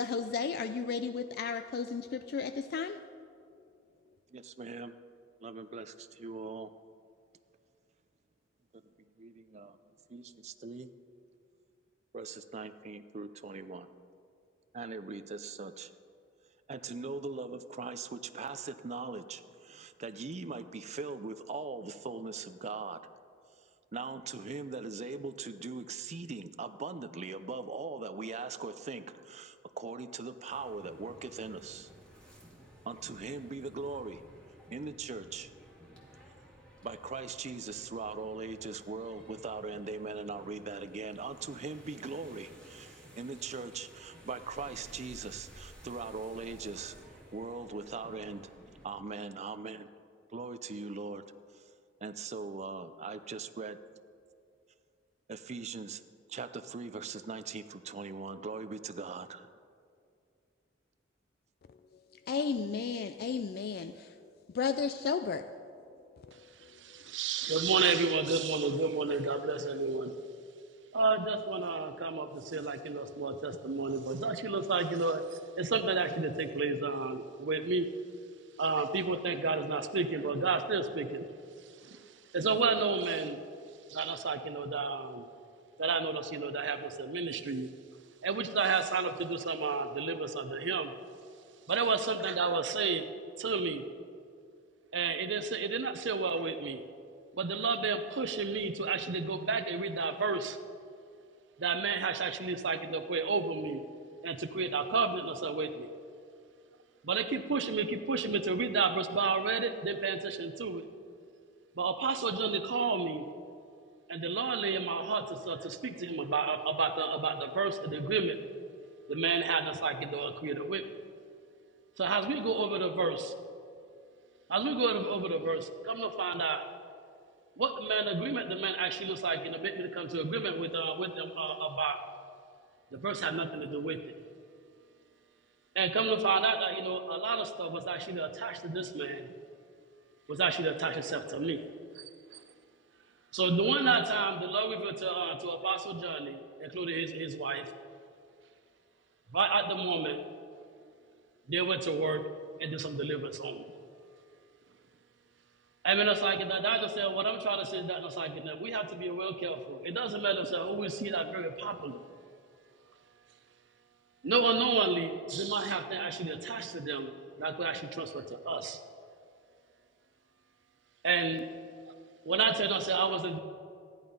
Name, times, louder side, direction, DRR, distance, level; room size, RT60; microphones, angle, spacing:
voice 1, 0.0-3.0 62.3-64.2 64.5-65.5 66.2-66.7, left 5 dB, 55° left, 11 dB, 0.4 m, -34 dB
voice 2, 4.3-4.9 5.4-6.7 8.7-8.8 9.2-9.8 10.1-10.9 12.1-13.9 14.7-15.9 16.7-23.0 23.9-31.9 32.9-34.2 34.7-35.5 36.8-48.5 48.8-49.9 50.3-51.2 51.5-51.7 52.0-53.8 55.3-56.0 56.3-59.5, right 4 dB, 35° right, 10 dB, 0.5 m, -41 dB
sound 1, 30.5-48.9, equal, 5° left, 2.2 m, -55 dB
voice 3, 66.8-70.1 70.9-77.9 78.6-81.3 81.8-82.0 82.3-83.4 83.9-85.3 85.8-87.7 88.2-90.9 91.7-93.1 93.4-93.8 94.9-96.8 97.3-100.6 101.6-103.8 104.2-105.9 107.0-110.8 111.8-113.3 114.1-118.4 119.1-121.0 122.0-123.3 124.5-126.6 127.6-132.0 132.9-134.0 135.7-139.3 140.3-141.6 141.9-142.1 143.3-147.7 149.3-150.2 151.5-152.2 152.6-153.6 155.8-162.0 164.2-167.1 167.4-168.8 171.0-171.5 172.2-173.4, right 4 dB, 70° right, 10 dB, 0.7 m, -31 dB
14.0 x 10.5 x 5.3 m, 2.4 s
head